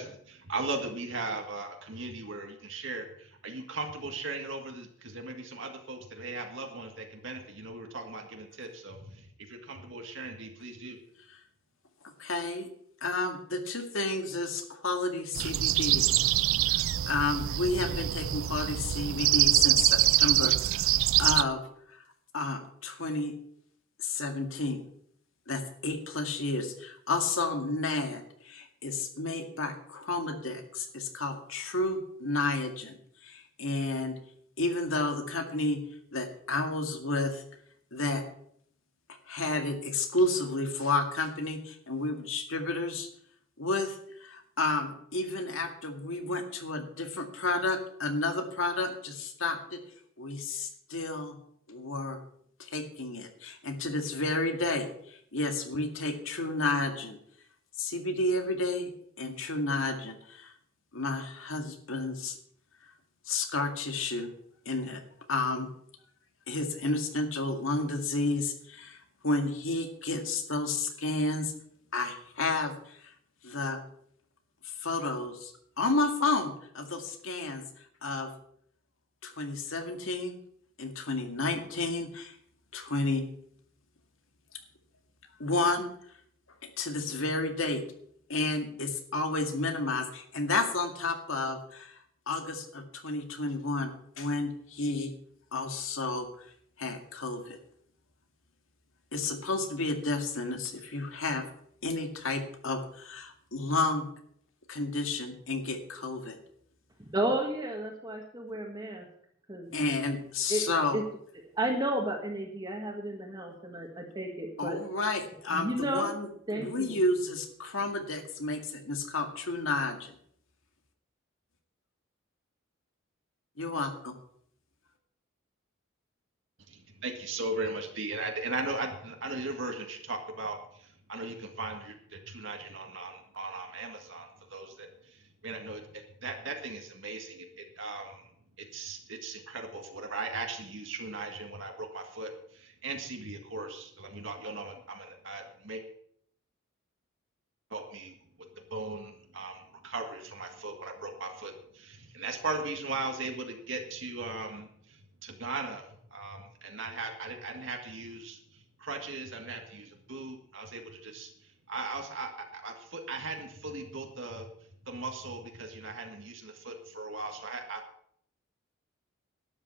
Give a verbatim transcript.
I love that we have a community where you can share. Are you comfortable sharing it over this? Because there may be some other folks that may have loved ones that can benefit. You know, we were talking about giving tips. So if you're comfortable with sharing, Dee, please do. Okay. Um, the two things is quality C B D. Um, we have been taking quality C B D since September of uh, twenty seventeen. That's eight plus years. Also, N A D is made by Chromadex. It's called True Niagen. And even though the company that I was with that had it exclusively for our company and we were distributors with, um, even after we went to a different product, another product just stopped it, we still were taking it. And to this very day, yes, we take True Niagen. C B D every day and True Niagen. My husband's scar tissue in um, his interstitial lung disease, when he gets those scans, I have the photos on my phone of those scans of twenty seventeen and twenty nineteen, twenty-one, to this very date, and it's always minimized. And that's on top of August of twenty twenty-one when he also had COVID. It's supposed to be a death sentence if you have any type of lung condition and get COVID. Oh yeah, that's why I still wear a mask. And it, so it, I know about N A D. I have it in the house and I, I take it. But, all right. Um, the know, one we you. use is Chromadex makes it, and it's called True Niagen. You're welcome. Thank you so very much, Dee. And I and I know I, I know your version that you talked about. I know you can find your, the True Niagen on on on um, Amazon for those that may not know. It, it, that that thing is amazing. It, it um it's it's incredible for whatever. I actually used True Niagen when I broke my foot, and C B D, of course. Let me know you'll know I'm, I'm an I make help me with the bone um, recovery from my foot when I broke my foot, and that's part of the reason why I was able to get to um to Ghana. And not have, I didn't, I didn't have to use crutches. I didn't have to use a boot. I was able to just, I, I was, I, I, I, foot, I hadn't fully built the, the muscle because, you know, I hadn't been using the foot for a while. So I, I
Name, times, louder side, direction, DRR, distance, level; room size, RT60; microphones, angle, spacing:
voice 1, 0.0-3.1 3.4-9.0 9.5-11.0 127.0-130.6 131.1-131.9 132.3-134.9 135.4-135.8 136.2-137.4 137.8-138.2 138.7-142.3 142.8-145.8 147.7-148.1 148.7-151.5 151.8-154.7 155.2-155.8 156.1-158.4 158.8-161.3 161.7-164.4 164.9-167.8, right 3 dB, 70° right, 3 dB, 1.8 m, -38 dB
voice 2, 12.2-12.7 13.0-16.0 16.6-20.9 21.2-21.6 21.9-22.0 22.3-23.3 24.0-24.8 25.5-33.0 33.2-34.1 34.6-35.8 36.1-37.4 37.9-38.2 39.3-43.1 43.6-49.8 50.2-51.4 51.7-52.2 52.6-57.2 57.8-58.9 59.2-60.5 60.9-62.4 63.3-64.3 64.7-65.0 65.3-65.7 66.5-71.5 71.9-73.1 73.4-73.8 74.6-77.6 78.0-78.3 79.2-80.4 80.8-82.4 82.7-83.2 85.4-85.9 86.6-87.8 88.3-92.0 92.3-95.1 95.5-96.5 96.8-97.6 99.1-101.4 101.8-104.1 104.7-106.4 109.7-111.0 114.6-120.1 123.6-124.1, left 2 dB, 80° left, 5 dB, 2.1 m, -31 dB
sound 1, 15.4-21.4, right 15 dB, 90° right, 0.4 m, -25 dB
voice 3, 107.1-109.0 109.5-109.7 110.5-110.6 110.9-111.0 111.6-114.8 115.5-116.1 116.5-117.0, right 1 dB, 20° right, 0 dB, 1.8 m, -32 dB
12.0 x 8.7 x 7.2 m, 0.67 s
head